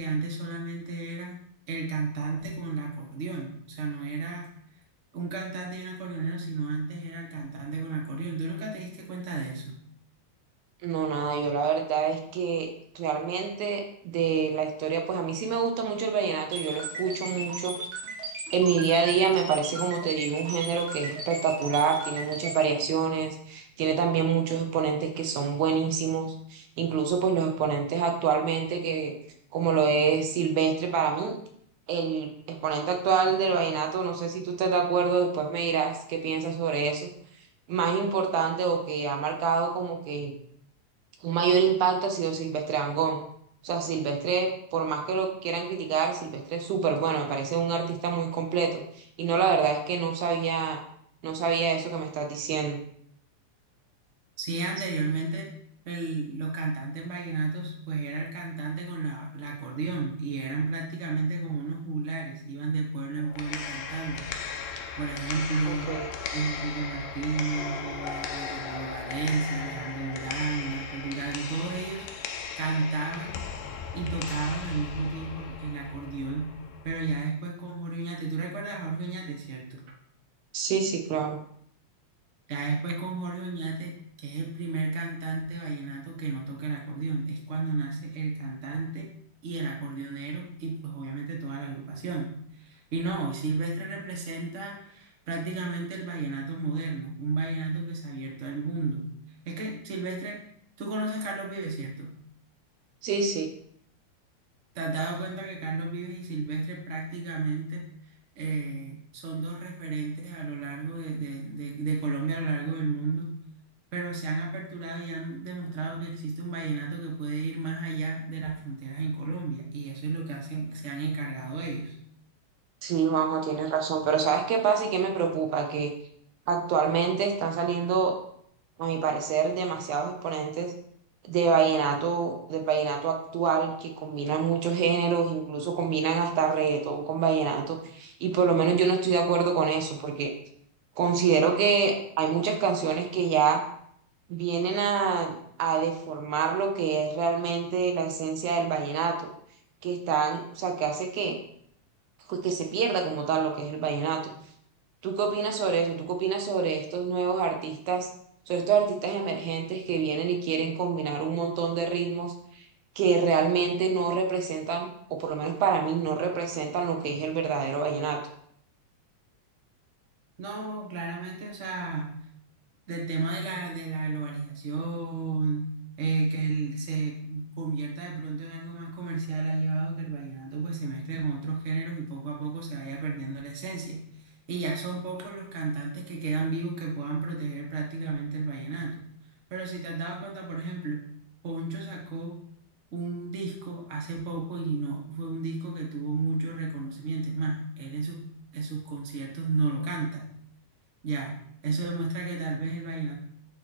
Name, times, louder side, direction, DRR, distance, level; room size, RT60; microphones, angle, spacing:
voice 1, 0.0-1.4 1.7-4.5 5.1-9.8 54.4-55.5 55.8-64.3 65.0-66.0 66.3-72.1 72.6-73.4 73.9-76.6 76.8-79.8 82.5-89.1 89.4-99.1 99.4-100.4 100.8-102.2 104.7-107.8 108.4-113.3 113.9-122.0 170.4-172.1 172.9-175.7 176.0-189.1 189.5-191.0 191.4-192.4 192.9-198.2 198.5-200.2 201.0-203.1, right 4 dB, 70° right, 0 dB, 0.7 m, -32 dB
voice 2, 10.8-12.7 13.0-17.8 18.5-29.1 29.5-31.4 31.9-37.1 37.7-40.3 41.2-43.2 43.6-48.8 49.2-50.8 51.2-52.8 65.7-66.1 80.5-81.4 103.0-103.5 122.8-125.9 126.5-128.1 128.8-130.7 131.2-140.3 141.0-143.6 144.3-149.2 149.8-151.4 152.3-154.2 155.0-158.1 158.5-162.6 163.0-168.2, right 6 dB, 85° right, 4 dB, 2.3 m, -26 dB
sound 1, 16.5-22.6, right 3 dB, 55° right, 1.8 m, -36 dB
sound 2, 63.2-77.2, left 6 dB, 80° left, 1.8 m, -37 dB
8.8 x 3.1 x 4.2 m, 0.66 s
omnidirectional pair, 3.3 m